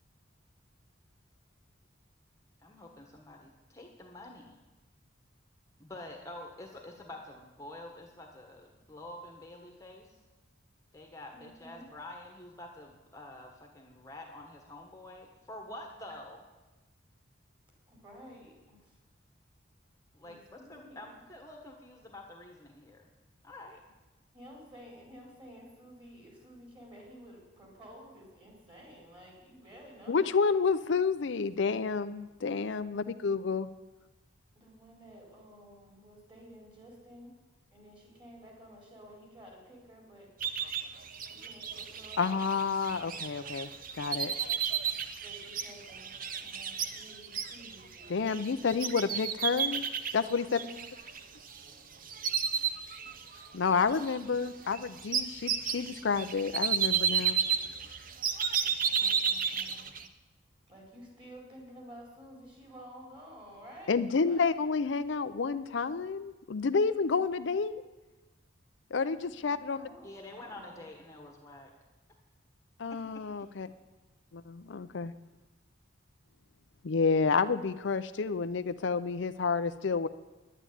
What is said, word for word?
I'm hoping somebody take the money. But oh, it's it's about to boil. It's about to blow up in Bailey face. They got bitch ass Brian who's about to uh, fucking rat on his homeboy. For what though? Right. Like, what's the? I'm a little confused about the reasoning here. All right. Him saying him saying Susie, if Susie came back, he would propose is insane. Like, you better know. Which one was Susie? Damn, damn. Let me Google. The one that um was dating Justin, and then she came back on the show and he tried to pick her, but. Ah, okay, okay, got it. Damn, he said he would have picked her. That's what he said. No, I remember. I re she, she she described it. I remember now. Like, you still thinking about Susie? She long gone, right? And didn't they only hang out one time? Did they even go on a date? Or they just chatted on the? Yeah, they went on a date and it was whack. Oh, okay. Okay. Yeah, I would be crushed too. A nigga told me his heart is still with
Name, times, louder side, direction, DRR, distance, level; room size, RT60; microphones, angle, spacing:
voice 1, 2.6-4.6 5.8-10.2 10.9-16.4 20.1-23.1 23.4-23.8 70.0-71.7 72.9-73.2, left 1 dB, 15° left, 2 dB, 1.4 m, -48 dB
voice 2, 11.3-11.9 17.9-19.0 20.2-21.0 24.3-30.7 34.5-37.3 37.7-40.3 41.2-42.4 45.2-46.1 46.4-48.1 50.3-50.8 58.9-59.9 60.7-64.0 64.3-64.8 69.4-70.9, equal, 25° right, -2 dB, 4.8 m, -52 dB
voice 3, 30.1-33.7 42.2-43.7 44.0-44.3 48.1-49.8 50.1-50.6 53.5-57.4 63.9-67.8 68.9-69.9 72.8-73.7 74.3-75.1 76.8-80.1, left 5 dB, 65° left, 11 dB, 0.5 m, -30 dB
sound 1, 40.4-51.7 52.0-53.5 53.8-60.0, right 7 dB, 45° right, 0.8 m, -33 dB
11.0 x 9.2 x 9.9 m, 1.1 s
head